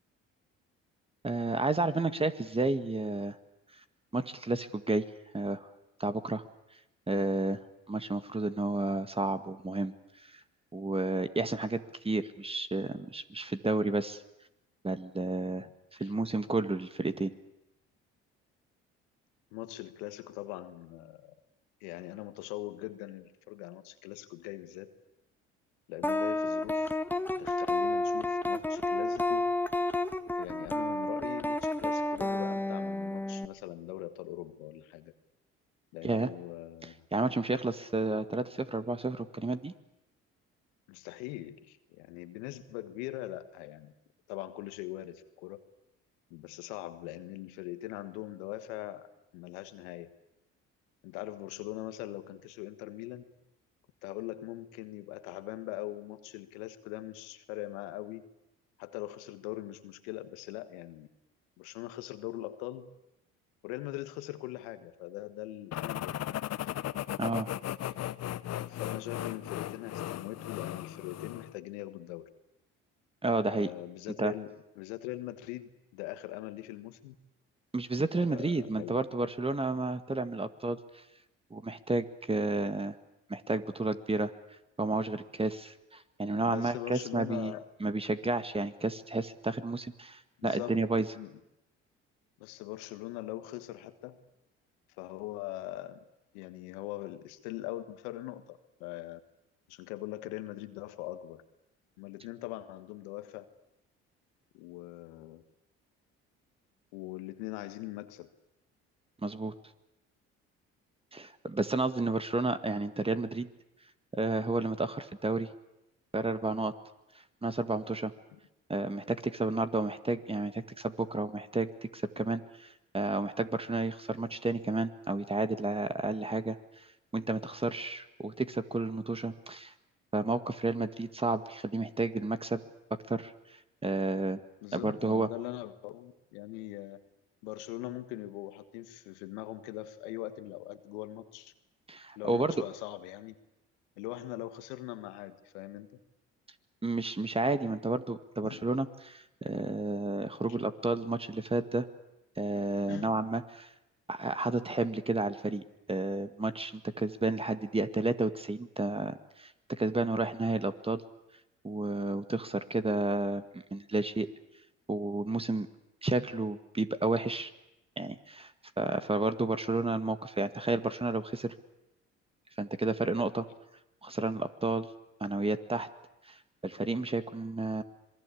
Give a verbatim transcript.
آه عايز أعرف منك شايف إزاي آه ماتش الكلاسيكو الجاي آه بتاع بكرة. آه ماتش المفروض إن هو صعب ومهم ويحسم حاجات كتير، مش آه مش مش في الدوري بس، بل آه في الموسم كله للفرقتين. ماتش الكلاسيكو طبعا، آه، يعني انا متشوق جدا للفرجه على ماتش الكلاسيكو الجاي بالذات، لانه جاي في ظروف تخلينا نشوف ماتش كلاسيكو. يعني انا من رايي ماتش الكلاسيكو ده هيبقى امتع من ماتش مثلا دوري ابطال اوروبا ولا حاجه، لانه ياه، آه، يعني الماتش مش هيخلص آه ثلاثة صفر أربعة صفر والكلمات دي؟ مستحيل يعني بنسبه كبيره، لا يعني طبعا كل شيء وارد في الكوره، بس صعب لان الفرقتين عندهم دوافع ملهاش نهايه. انت عارف برشلونه مثلا لو كان كسب انتر ميلان، كنت هقول لك ممكن يبقى تعبان بقى وماتش الكلاسيكو ده مش فارق معاه قوي، حتى لو خسر الدوري مش مشكلة. بس لا يعني برشلونة خسر دوري الأبطال وريال مدريد خسر كل حاجة، فده ده الأهم يعني. آه فأنا شايف إن الفرقتين هيستموتوا لأن الفرقتين محتاجين ياخدوا الدوري. آه ده حقيقي. آه، بالذات أنت ريال بالذات ريال مدريد ده آخر أمل ليه في الموسم. مش بالذات ريال مدريد، ما أنت فهي برضه برشلونة ما طلع من الأبطال ومحتاج آه محتاج بطولة كبيرة. هو معهوش غير الكاس، يعني نوعا ما بس الكاس ما بي برشلونة ما بيشجعش، يعني الكاس تحس انت آخر موسم لا الدنيا بالظبط. بايظة. م- بس برشلونة لو خسر حتى فهو يعني هو ستيل الاول بفرق نقطة، عشان كده بقول لك ريال مدريد دوافع اكبر. هما الاثنين طبعا عندهم دوافع و... والاثنين عايزين المكسب. مظبوط. بس انا قصدي ان برشلونة، يعني انت ريال مدريد آه هو اللي متأخر في الدوري، فرق أربع نقط، ناقص أربع متوشة. آه محتاج تكسب النهاردة، ومحتاج يعني محتاج تكسب بكرة، ومحتاج تكسب كمان. آه ومحتاج برشلونة يخسر ماتش تاني كمان أو يتعادل على أقل حاجة، وأنت ما تخسرش وتكسب كل المتوشة. فموقف ريال مدريد صعب، يخليه محتاج المكسب أكتر. آه بالظبط، برضه ما هو ده هو اللي انا بقول يعني. آه، برشلونة ممكن يبقوا حاطين في في دماغهم كده في اي وقت من الاوقات جوه الماتش، لو هو الماتش بقى برضه صعب يعني، اللي هو احنا لو خسرنا ما عادي، فاهم انت. مش مش عادي. ما انت برضه انت برشلونة آه خروج الأبطال الماتش اللي فات ده آه نوعا ما حاطط حمل كده على الفريق. آه، ماتش انت كسبان لحد الدقيقة تلاتة وتسعين، انت انت كسبان ورايح نهائي الأبطال و- وتخسر كده من لا شيء، والموسم شكله بيبقى وحش يعني. ف- فبرضه برشلونة الموقف، يعني تخيل برشلونة لو خسر، فانت كده فرق نقطة وخسران الأبطال، معنويات تحت. فالفريق مش هيكون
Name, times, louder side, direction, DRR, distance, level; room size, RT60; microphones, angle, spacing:
voice 1, 1.2-3.4 4.1-5.1 5.3-5.7 6.0-6.4 7.1-7.6 7.9-9.9 10.3-10.4 10.7-14.2 14.8-17.3 36.0-36.3 37.1-39.7 67.2-67.5 73.2-73.7 74.2-74.3 77.7-80.8 81.5-82.9 83.3-84.3 84.8-87.5 87.8-91.1 109.2-109.5 111.1-113.5 114.2-115.5 116.1-116.7 117.4-118.1 118.7-126.6 127.1-129.7 130.1-132.6 133.1-133.3 133.8-134.4 134.7-135.3 141.9-142.6 146.8-151.9 152.4-153.7 154.1-155.6 155.9-161.0 161.6-164.3 164.9-165.7 166.0-167.5 168.0-168.5 168.8-171.5 172.6-173.5 174.0-174.9 175.2-175.9 176.3-176.4 176.6-177.8, right 2 dB, 20° right, 11 dB, 1.8 m, -31 dB
voice 2, 19.5-21.3 21.8-24.9 25.9-26.9 27.4-29.5 30.3-35.1 35.9-37.0 40.9-43.9 44.3-45.6 46.3-49.1 49.3-50.1 51.0-53.2 54.0-58.2 58.8-61.1 61.6-62.9 63.6-66.8 68.7-72.3 73.5-77.1 78.3-79.0 86.3-87.6 90.4-90.8 91.1-91.4 92.4-94.2 95.0-96.0 96.3-99.2 99.7-101.4 102.0-103.4 104.5-105.4 106.9-108.3 118.3-118.4 134.6-137.0 137.4-141.5 142.1-143.3 144.0-145.9 148.4-148.7 152.9-153.3, left 16 dB, 85° left, 10 dB, 1.6 m, -41 dB
sound 1, 26.0-33.4, left 2 dB, 5° left, 1.4 m, -31 dB
sound 2, 65.7-71.5, left 12 dB, 55° left, 0.9 m, -37 dB
26.5 x 20.5 x 8.6 m, 0.88 s
hypercardioid pair, 60°, 31 cm